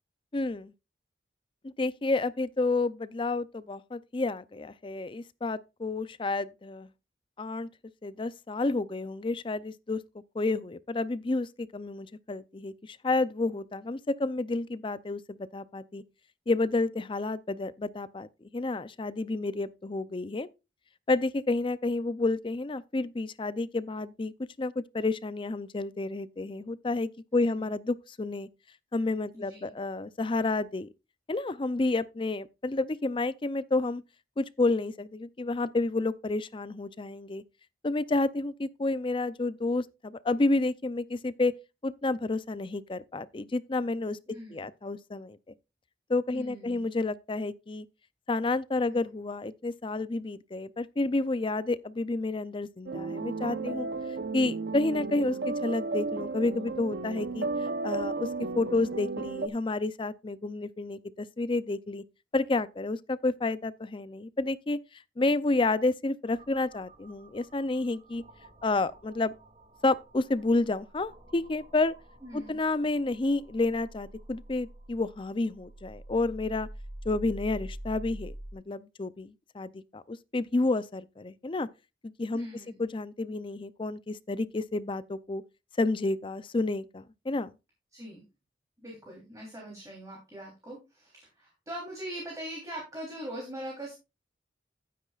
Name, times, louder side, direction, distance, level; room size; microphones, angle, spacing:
voice 1, 0.3-0.7 1.6-6.9 7.4-7.7 8.0-10.0 10.3-16.0 16.5-20.5 21.1-24.3 24.6-28.5 28.9-30.9 31.3-34.0 34.4-37.4 37.8-41.5 41.8-44.2 44.5-45.4 46.1-47.9 48.3-53.9 54.3-57.5 57.8-58.3 58.6-62.0 62.3-64.8 65.2-68.2 68.6-69.3 69.8-71.9 72.3-76.7 77.1-81.7 82.2-82.5 82.8-85.4 85.8-87.5, left 2 dB, 30° left, 0.5 m, -30 dB
voice 2, 29.3-29.7 44.3-44.7 46.3-46.9 48.9-49.1 72.2-72.6 82.3-82.8 87.9-88.2 88.8-93.9, equal, 20° right, 3.3 m, -42 dB
sound 1, 52.9-59.5, right 3 dB, 70° right, 0.8 m, -33 dB
sound 2, 66.3-78.5, right 1 dB, 45° right, 2.1 m, -47 dB
11.5 x 9.4 x 2.4 m
head